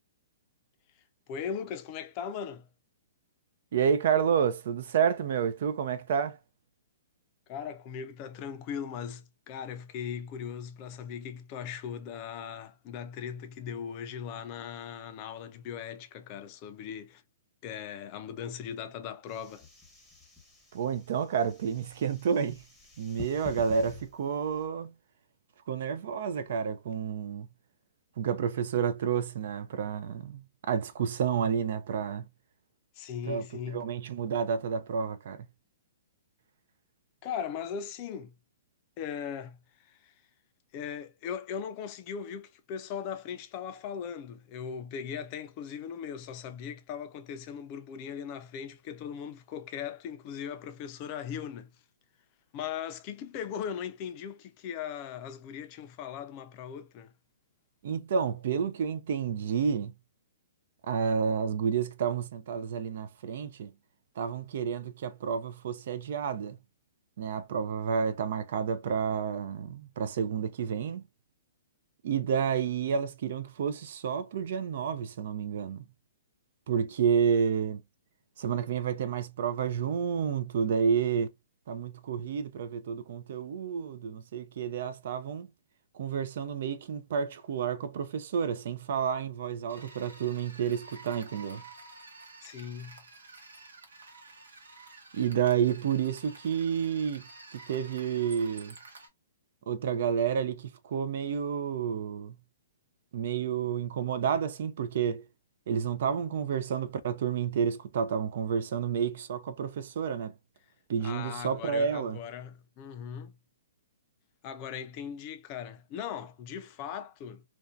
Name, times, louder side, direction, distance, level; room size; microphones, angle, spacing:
voice 1, 1.3-2.7 7.5-17.2 17.6-19.7 32.9-33.9 37.2-38.3 39.0-40.1 40.7-51.7 52.5-57.1 92.4-93.0 111.0-113.3 114.4-117.4, left 8 dB, 35° left, 0.5 m, -39 dB
voice 2, 3.7-6.4 20.7-22.6 23.0-24.9 25.7-27.5 28.2-32.3 33.3-33.5 33.7-35.5 57.8-59.9 60.9-63.7 64.2-66.6 67.2-71.0 72.0-75.8 76.7-77.8 78.4-81.3 81.7-85.5 85.9-91.6 95.1-98.8 99.7-102.3 103.1-105.3 105.7-110.3 110.9-112.2, right 7 dB, 60° right, 0.4 m, -30 dB
sound 1, 19.3-24.7, left 5 dB, ahead, 0.8 m, -49 dB
sound 2, 89.7-99.1, right 3 dB, 90° right, 0.9 m, -50 dB
2.5 x 2.2 x 2.4 m
hypercardioid pair, 145°, 0 cm